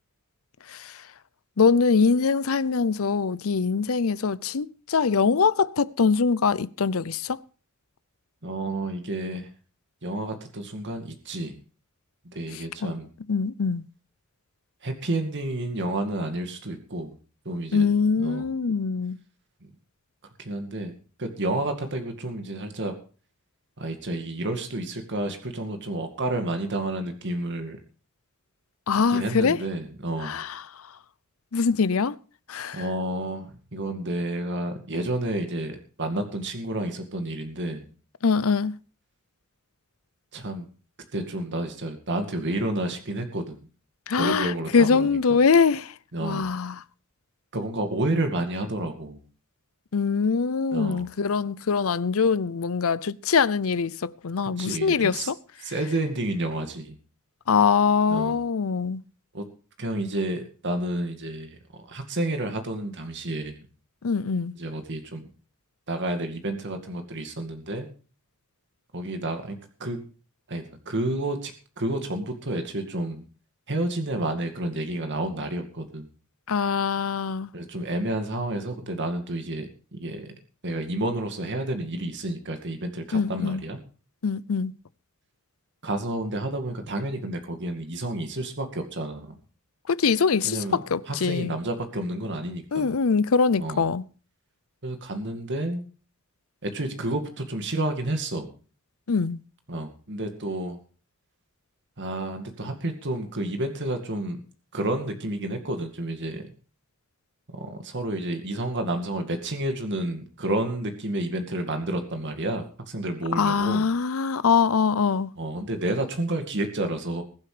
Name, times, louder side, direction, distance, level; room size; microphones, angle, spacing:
voice 1, 1.6-7.4 12.8-12.9 13.3-13.8 17.7-19.2 28.9-29.6 30.2-30.6 31.5-32.2 32.5-32.8 38.2-38.8 44.1-45.9 46.2-46.8 49.9-55.4 57.5-59.0 64.0-64.6 76.5-77.5 83.1-83.6 84.2-84.7 89.9-91.5 92.7-94.0 99.1-99.4 113.3-115.3, left 5 dB, 70° left, 0.6 m, -23 dB
voice 2, 8.4-9.5 10.0-11.6 12.3-13.1 14.8-17.2 17.5-17.9 18.2-18.5 19.6-19.7 20.4-22.9 23.8-27.8 29.1-30.4 32.7-37.9 40.3-40.7 41.1-43.7 44.1-45.2 46.1-46.5 47.5-49.2 50.7-51.1 54.6-55.3 55.6-57.0 58.1-58.4 59.3-59.5 59.8-63.6 64.6-65.3 65.9-67.9 68.9-70.0 70.5-73.2 73.7-76.1 77.5-80.3 80.6-83.8 85.8-89.3 90.4-90.8 91.1-93.0 93.6-93.9 94.8-95.8 96.6-98.5 99.7-100.8 102.0-104.4 104.7-106.5 107.5-113.9 115.4-117.2, right 1 dB, 55° right, 2.2 m, -30 dB
21.5 x 7.9 x 4.9 m
head